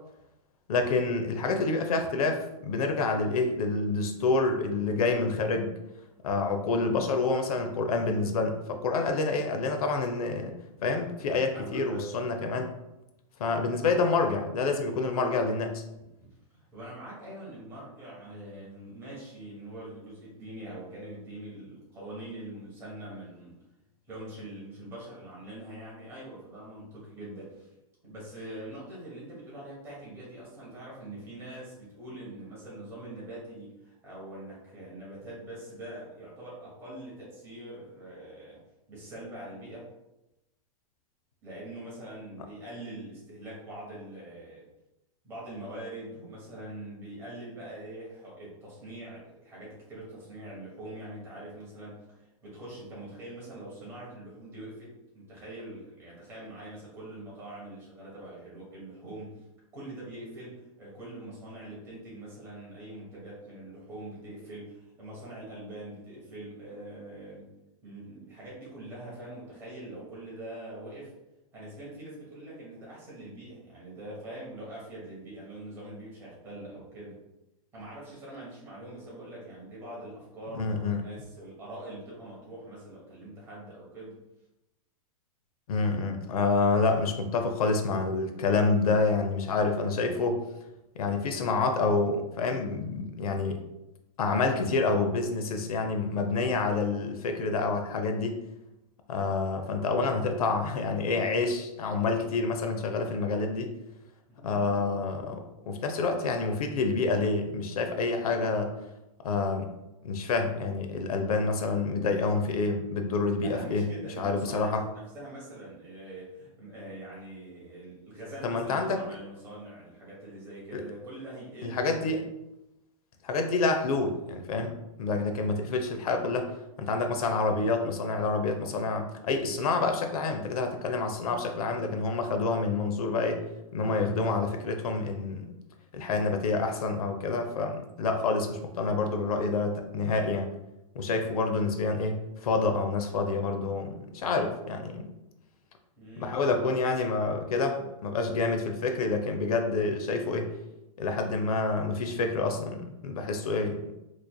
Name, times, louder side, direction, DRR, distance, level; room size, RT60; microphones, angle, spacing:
voice 1, 0.7-5.8 6.2-10.6 10.8-12.7 13.4-15.8 80.5-81.0 85.7-90.5 91.0-93.6 94.2-98.4 99.1-103.7 104.4-108.7 109.2-109.7 110.0-113.9 114.2-114.8 118.4-119.0 120.7-120.8 121.6-122.3 123.2-133.4 133.7-135.5 135.9-140.5 140.9-145.1 146.2-150.5 151.0-153.8, left 3 dB, 80° left, 5 dB, 0.6 m, -28 dB
voice 2, 11.5-12.1 16.5-23.6 24.1-27.7 28.0-38.6 38.9-39.9 41.4-44.6 45.2-59.4 59.7-67.4 67.8-71.1 71.5-77.2 77.7-84.2 104.3-105.3 113.4-122.2 146.0-146.6, right 1 dB, 15° right, -6 dB, 1.1 m, -43 dB
3.8 x 3.1 x 2.2 m, 0.92 s
supercardioid pair, 170°, 18 cm